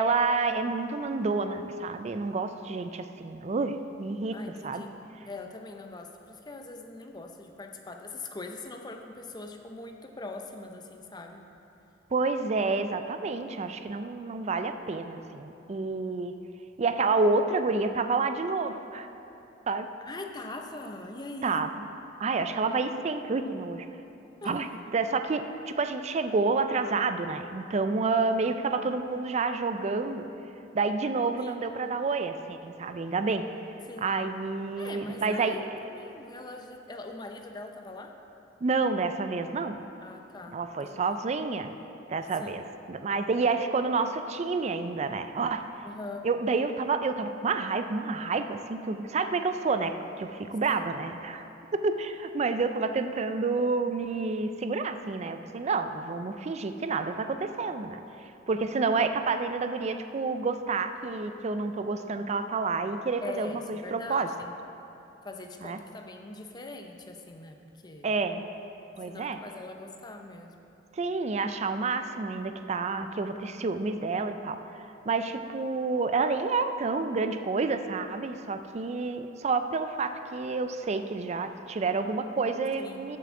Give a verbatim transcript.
ela é muito mandona, sabe? Eu não gosto de gente assim. Ui, me Ah, irrita, sabe? entendi. É, eu também não gosto. Por isso que eu, às vezes nem gosto de participar dessas coisas se não for com pessoas, tipo, muito próximas, assim, sabe? Pois é, exatamente. Eu acho que não, não vale a pena, assim. E, e aquela outra guria tava lá de novo, sabe? Ai, tava. E aí? Tá. Ai, acho que ela vai ir sempre. Ui, que nojo. Ai, é só que, tipo, a gente chegou atrasado, né? Então, ah, meio que tava todo mundo já jogando. Daí, de novo, não deu pra dar oi, assim, sabe? Ainda bem. Sim. É, Aí. mas Mas aí. aí. Ela, ela- o marido dela tava lá? Não, dessa vez não. Ah, tá. Ela foi sozinha dessa Sim. vez. Mas aí aí ficou no nosso time ainda, né? Ai, Aham. eu, daí eu tava, eu tava com uma raiva, uma raiva, assim, tu sabe como é que eu sou, né? Que eu fico brava, Sim. né? Mas eu tava tentando me segurar, assim, né? Eu pensei, não, vamos fingir que nada tá acontecendo, né? Porque senão é capaz ainda da guria, tipo, gostar que, que eu não tô gostando que ela tá lá e querer fazer É, alguma isso é coisa de verdade. propósito, Fazer de conta que tá né? bem indiferente, assim, né? Porque É, pois senão é é. faz ela gostar mesmo. Sim, e achar o máximo ainda que tá, que eu vou ter ciúmes dela e tal. Mas, tipo, ela nem é tão grande coisa, sabe? Só que, só pelo fato que eu sei que já tiveram alguma coisa, me Sim.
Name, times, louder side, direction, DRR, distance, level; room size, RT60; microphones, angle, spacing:
voice 1, 0.0-4.4 4.6-4.8 12.1-16.3 16.8-19.1 19.7-19.9 21.4-21.7 22.2-23.9 24.5-24.7 24.9-25.4 25.8-30.2 30.7-33.5 34.0-35.6 38.6-39.8 40.5-41.7 42.1-45.6 46.2-51.5 51.8-58.0 58.5-64.3 65.6-65.8 68.0-68.4 69.0-69.4 70.9-83.2, right 4 dB, 35° right, 8 dB, 0.4 m, -29 dB
voice 2, 4.3-5.0 5.3-11.5 20.0-21.6 24.4-24.6 24.8-24.9 31.4-31.6 33.9-34.1 34.8-38.2 40.0-41.2 42.4-42.7 45.8-46.3 50.7-50.9 63.2-64.5 65.2-67.6 67.8-68.1 69.1-70.6 82.8-83.2, left 2 dB, 20° left, 4 dB, 0.6 m, -42 dB
13.5 x 6.8 x 3.7 m, 2.9 s
head